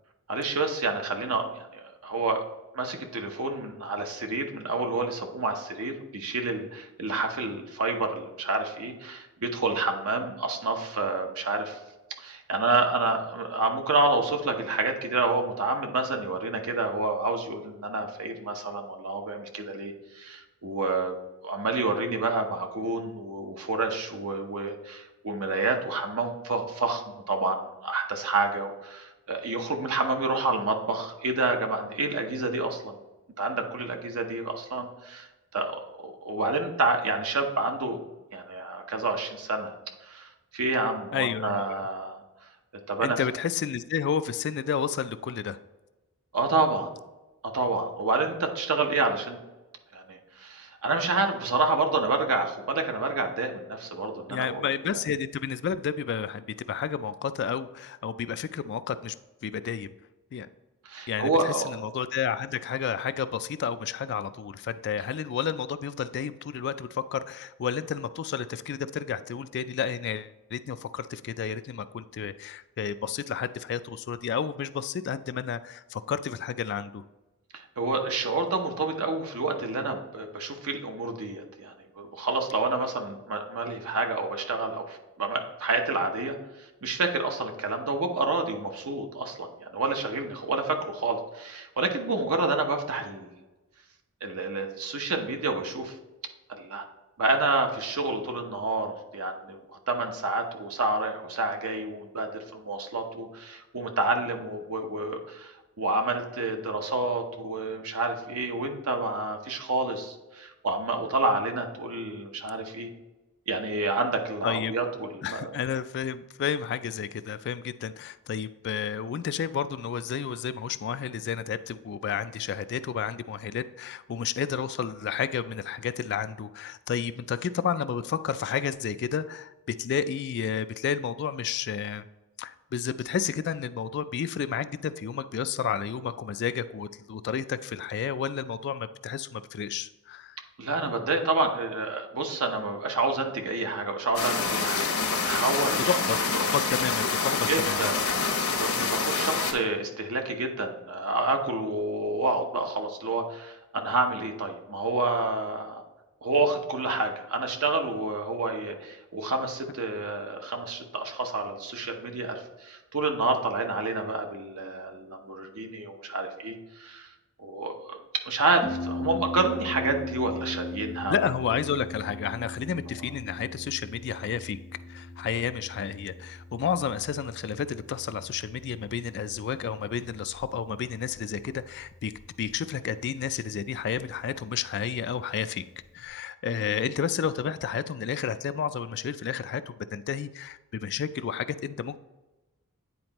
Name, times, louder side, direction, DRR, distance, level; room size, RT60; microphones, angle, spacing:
voice 1, 0.3-2.5 2.7-11.8 12.2-21.2 21.4-33.0 33.4-38.0 38.3-39.7 40.0-42.2 42.9-43.2 46.3-46.9 47.5-49.4 49.9-54.6 54.9-55.0 60.8-61.7 77.5-86.4 86.8-93.3 94.2-96.0 96.5-96.8 97.2-99.6 99.9-112.9 113.5-115.5 140.6-144.9 145.2-145.9 146.3-146.5 147.5-148.0 148.6-155.8 156.2-167.1 167.4-168.0 168.2-171.2 186.5-186.7, right 3 dB, 80° right, 5 dB, 0.9 m, -29 dB
voice 2, 41.1-41.8 43.0-45.6 54.3-59.2 59.4-59.9 60.3-60.5 61.1-77.0 114.4-114.7 115.2-132.0 132.4-140.4 145.9-147.9 148.7-148.9 171.1-174.6 174.9-182.1 182.4-185.6 185.9-192.0, left 8 dB, 50° left, 14 dB, 0.3 m, -31 dB
sound 1, 144.1-149.5, left 4 dB, 85° left, 1.1 m, -27 dB
Harp, 168.6-186.1, left 2 dB, 15° left, 0.6 m, -41 dB
9.5 x 4.3 x 2.9 m, 1.1 s
head